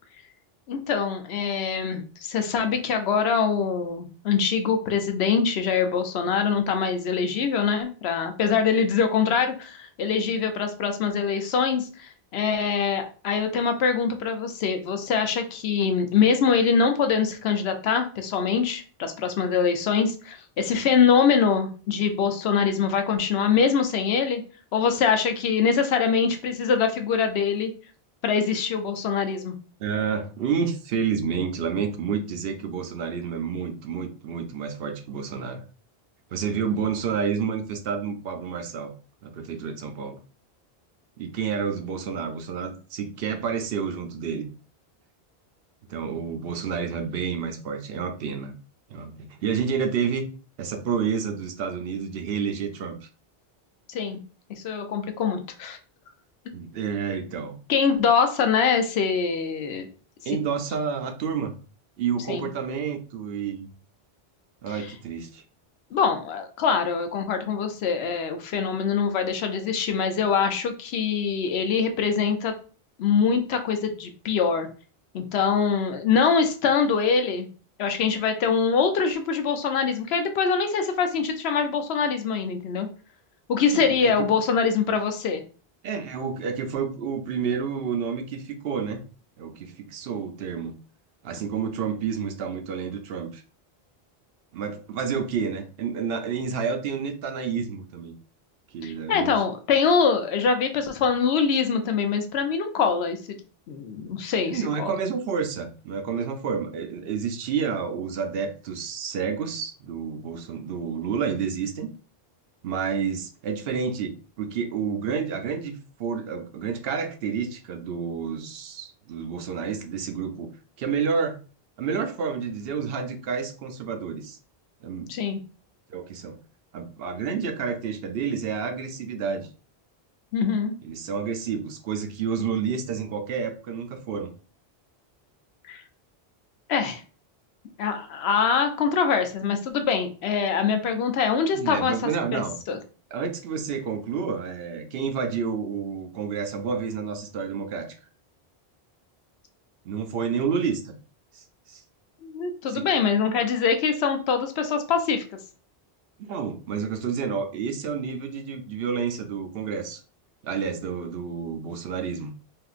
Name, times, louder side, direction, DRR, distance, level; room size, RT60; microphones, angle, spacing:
voice 1, 0.7-24.4 24.7-27.7 28.2-29.5 53.9-54.2 54.5-55.8 57.7-59.9 62.3-62.5 64.7-64.9 65.9-72.5 73.0-74.7 75.1-77.5 77.8-82.9 83.5-85.4 98.8-103.4 103.7-104.9 125.1-125.4 130.3-130.7 135.7-135.8 136.7-137.0 137.8-141.9 142.3-142.4 142.7-142.8 152.2-155.2, left 6 dB, 90° left, 7 dB, 0.9 m, -24 dB
voice 2, 29.8-35.6 36.3-38.9 39.2-40.2 41.2-44.5 45.9-48.5 48.9-50.2 50.6-53.1 56.5-57.5 60.3-61.6 62.0-63.7 64.6-65.4 83.7-84.1 85.8-89.0 89.4-90.7 91.2-93.4 94.5-98.1 98.7-99.4 104.5-111.9 112.6-115.7 116.0-120.5 120.8-121.4 121.8-124.4 124.8-125.1 125.9-126.4 126.7-129.5 130.8-134.3 141.5-142.6 143.1-148.0 149.8-150.9 151.3-151.8 152.7-152.9 156.2-160.0 160.4-162.3, right 6 dB, 70° right, 6 dB, 0.8 m, -29 dB
3.5 x 2.5 x 2.4 m, 0.37 s
omnidirectional pair, 1.1 m